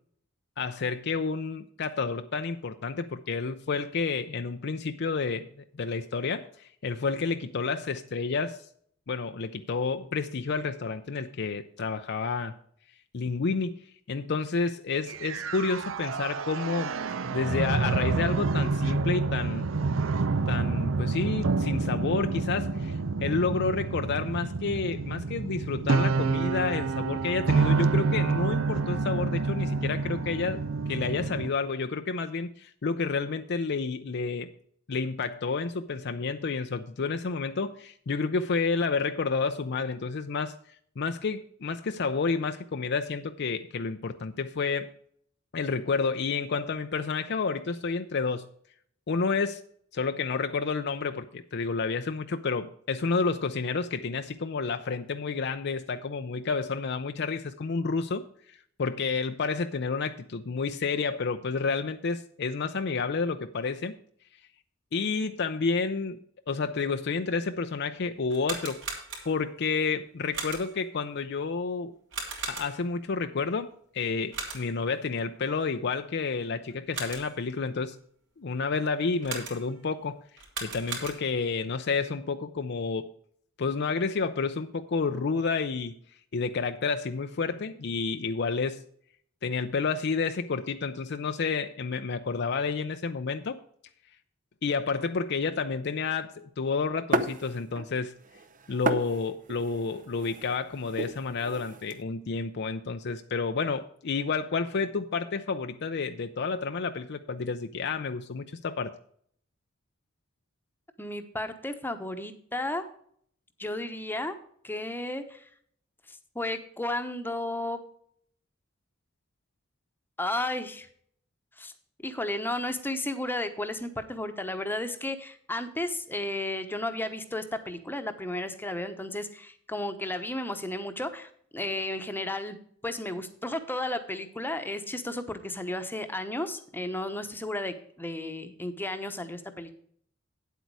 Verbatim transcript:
hacer que un catador tan importante, porque él fue el que en un principio de, de la historia, él fue el que le quitó las estrellas, bueno, le quitó prestigio al restaurante en el que trabajaba Linguini. Entonces es, es curioso pensar cómo desde a, a raíz de algo tan simple y tan, tan, pues sí, sin sabor quizás, él logró recordar más que, más que disfrutar la comida, el sabor que haya tenido. Yo creo que no importó el sabor, de hecho, ni siquiera creo que, ella, que le haya sabido algo. Yo creo que más bien lo que realmente le, le, le impactó en su pensamiento y en su actitud en ese momento, yo creo que fue el haber recordado a su madre. Entonces, más, más que, más que sabor y más que comida, siento que, que lo importante fue el recuerdo. Y en cuanto a mi personaje favorito, estoy entre dos. Uno es, solo que no recuerdo el nombre porque te digo, la vi hace mucho, pero es uno de los cocineros que tiene así como la frente muy grande, está como muy cabezón, me da mucha risa, es como un ruso, porque él parece tener una actitud muy seria, pero pues realmente es, es más amigable de lo que parece. Y también, o sea, te digo, estoy entre ese personaje u otro, porque recuerdo que cuando yo, a- hace mucho recuerdo, eh, mi novia tenía el pelo igual que la chica que sale en la película, entonces una vez la vi y me recordó un poco, y también porque, no sé, es un poco como, pues no agresiva, pero es un poco ruda y, y de carácter así muy fuerte, y igual es, tenía el pelo así de ese cortito, entonces no sé, me, me acordaba de ella en ese momento, y aparte porque ella también tenía, tuvo dos ratoncitos, entonces lo, lo, lo ubicaba como de esa manera durante un tiempo. Entonces, pero bueno, igual, ¿cuál fue tu parte favorita de, de toda la trama de la película? ¿Cuál dirías de que, ah, me gustó mucho esta parte? Mi parte favorita, yo diría que fue cuando... Ay, híjole, no, no estoy segura de cuál es mi parte favorita. La verdad es que antes eh, yo no había visto esta película, es la primera vez que la veo, entonces como que la vi y me emocioné mucho. Eh, en general, pues me gustó toda la película. Es chistoso porque salió hace años, eh, no, no estoy segura de, de en qué año salió esta película.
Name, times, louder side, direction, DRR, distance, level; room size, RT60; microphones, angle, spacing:
voice 1, 0.6-5.5 5.7-8.7 9.1-12.6 13.1-13.8 14.1-16.9 17.3-19.7 20.5-34.5 34.9-40.5 41.0-44.9 45.5-48.4 49.1-49.6 49.9-64.0 64.9-66.2 66.5-68.8 69.3-71.9 72.5-78.0 78.4-80.2 80.6-83.1 83.6-85.9 86.3-88.8 89.4-93.6 94.6-98.1 98.7-109.0, left 4 dB, 60° left, 8 dB, 0.5 m, -30 dB
sound 1, 15.1-31.5, right 4 dB, 90° right, 0.6 m, -28 dB
Zapper Trigger, 68.2-69.6 70.3-70.9 72.1-73.0 74.3-74.9 76.7-77.5 79.2-79.9 80.4-81.5, right 4 dB, 65° right, 3.3 m, -38 dB
sound 2, 97.1-98.0 98.3-102.0, right 2 dB, 45° right, 0.7 m, -33 dB
voice 2, 111.0-112.8 113.6-114.4 114.6-115.5 116.1-117.8 120.2-120.9 121.6-121.7 122.0-132.6 132.8-139.7, left 1 dB, 10° left, 8 dB, 1.0 m, -33 dB
9.3 x 8.2 x 4.8 m, 0.62 s
head